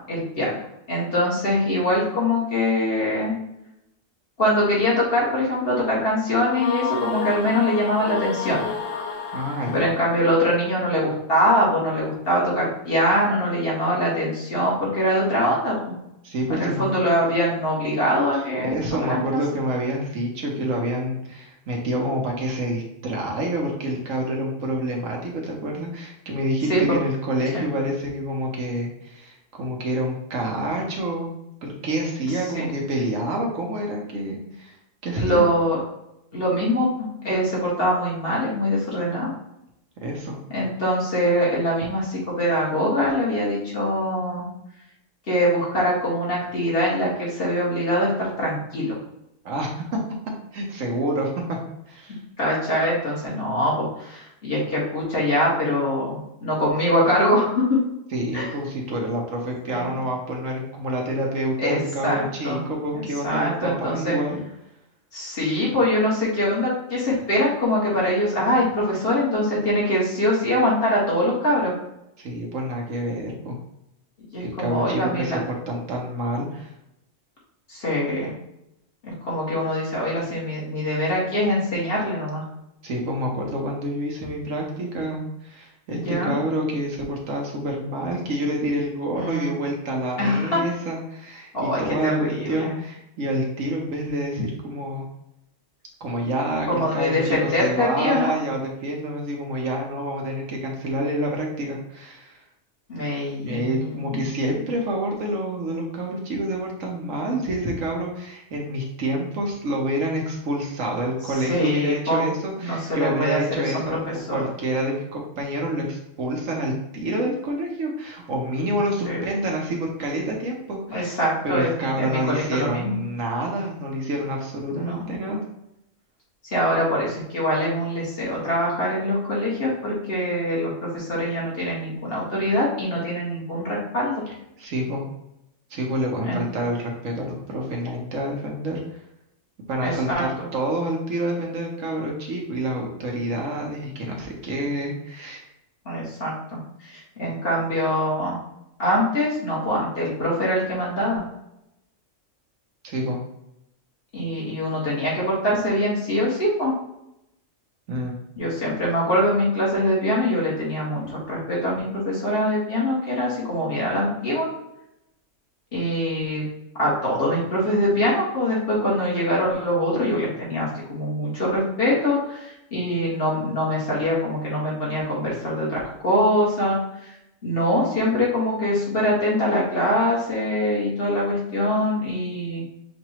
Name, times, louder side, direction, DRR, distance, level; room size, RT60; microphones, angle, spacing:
voice 1, 0.1-0.6 0.9-3.3 4.4-8.6 9.7-16.0 16.5-19.4 26.7-27.0 27.5-27.7 32.5-32.7 35.2-35.8 36.3-39.3 40.5-44.5 45.3-49.0 52.4-57.8 58.3-58.5 59.7-60.0 61.6-62.6 62.9-64.2 65.1-71.7 74.3-75.4 77.7-78.3 79.0-82.4 85.9-86.3 89.1-89.5 90.2-90.6 91.5-92.7 96.7-98.3 102.9-104.3 111.5-112.3 112.6-114.5 119.0-119.2 120.9-123.0 124.7-125.0 126.5-134.2 136.2-136.4 139.8-140.2 145.9-148.4 148.8-151.2 154.1-156.7 158.4-161.0 161.3-164.5 165.7-166.4 166.8-177.1 177.4-182.6, left 1 dB, 45° left, -6 dB, 1.9 m, -23 dB
sound 1, 6.5-10.3, left 7 dB, 75° left, 1.0 m, -31 dB
voice 2, 9.3-9.8 16.2-16.9 18.6-31.3 31.6-34.7 35.0-35.5 40.0-40.4 49.4-49.8 50.5-51.3 51.9-52.2 58.1-64.4 72.2-73.6 74.4-76.7 82.8-95.0 96.0-102.4 103.4-114.0 114.3-121.2 121.4-125.4 134.6-135.0 135.7-138.8 139.7-145.4 152.8-153.2 157.9-158.1, right 1 dB, 75° right, 0 dB, 1.4 m, -27 dB
6.5 x 2.6 x 3.0 m, 0.83 s
omnidirectional pair, 1.4 m